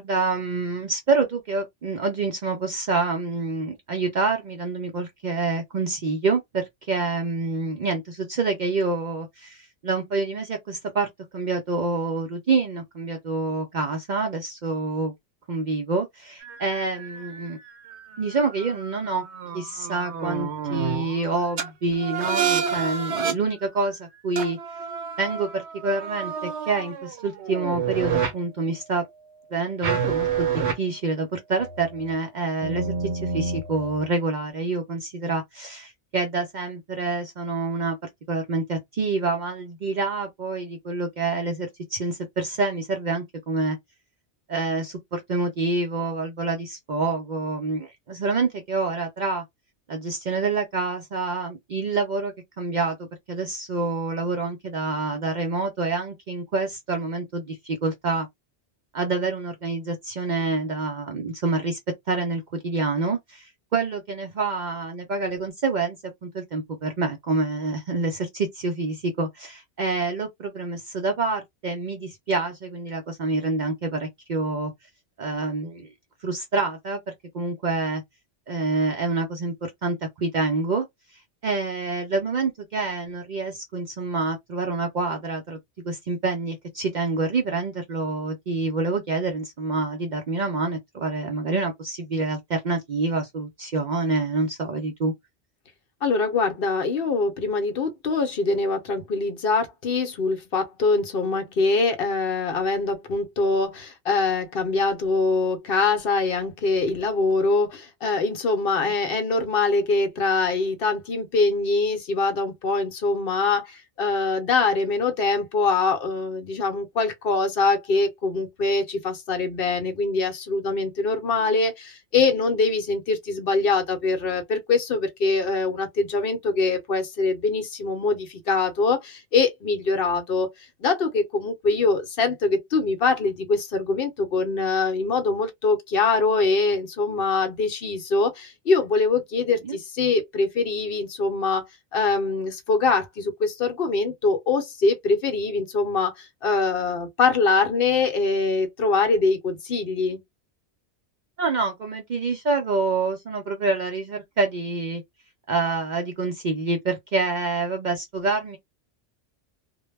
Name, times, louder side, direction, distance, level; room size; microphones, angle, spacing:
voice 1, 0.0-15.1 15.5-17.6 18.2-19.2 19.5-24.6 25.2-29.0 29.5-32.9 33.2-38.0 38.3-43.8 44.5-49.4 49.9-58.3 58.9-61.8 62.1-66.0 66.2-74.7 75.2-75.9 76.2-78.0 78.5-80.9 81.4-85.6 85.8-95.1 130.1-130.2 139.6-139.8 151.4-155.0 155.5-158.6, right 3 dB, 55° right, 0.5 m, -27 dB
sound 1, 16.4-21.2 21.6-21.7 22.0-23.3 24.4-28.3 29.8-30.7 31.6-32.1 32.6-34.1, right 6 dB, 75° right, 1.0 m, -29 dB
voice 2, 96.0-130.5 130.8-141.6 141.9-150.2, left 3 dB, 60° left, 0.8 m, -23 dB
2.2 x 2.1 x 3.1 m
omnidirectional pair, 1.2 m